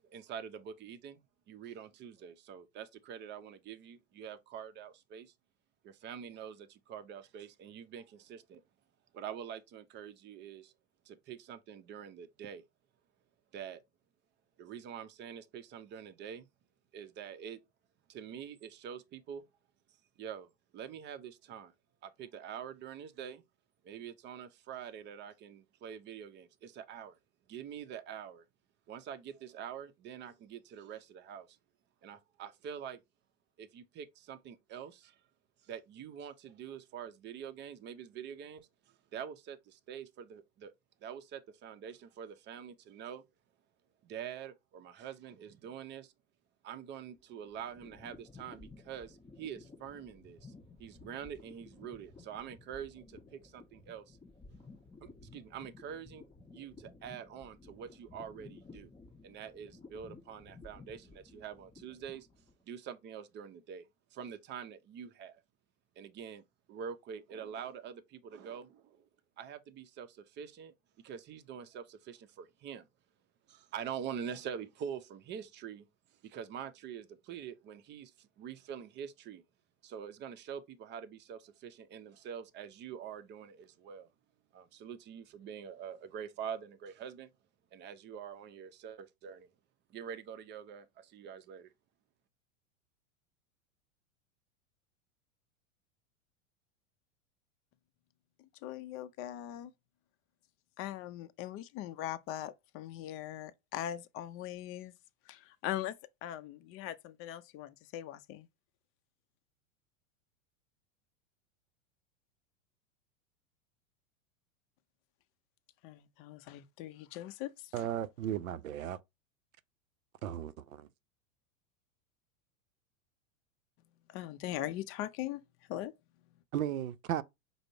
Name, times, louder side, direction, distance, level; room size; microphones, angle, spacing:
voice 1, 0.0-1.2 1.5-5.3 5.8-8.6 9.1-10.7 11.1-12.6 13.5-13.8 14.6-16.5 16.9-17.6 18.1-19.5 20.2-21.7 22.0-23.4 23.8-27.2 27.5-28.4 28.9-31.6 32.0-33.0 33.6-35.2 35.6-40.7 41.0-43.3 44.0-46.1 46.6-50.5 50.8-54.2 55.0-56.2 56.5-58.9 59.2-62.3 62.6-65.4 66.0-66.4 66.7-69.1 69.4-70.7 71.0-72.9 73.5-75.9 76.2-79.4 79.8-84.1 84.5-87.3 87.7-89.5 89.9-91.7, right 8 dB, 25° right, 0.6 m, -45 dB
sound 1, 47.1-62.6, left 3 dB, 10° left, 0.9 m, -55 dB
voice 2, 98.4-99.7 100.8-104.9 105.3-105.9 106.2-108.5 115.8-117.8 124.1-125.4 125.7-125.9, left 12 dB, 35° left, 0.5 m, -41 dB
voice 3, 117.7-119.0 120.2-120.9 126.5-127.2, right 11 dB, 80° right, 0.6 m, -35 dB
5.0 x 2.0 x 4.6 m
hypercardioid pair, 100°, 40 cm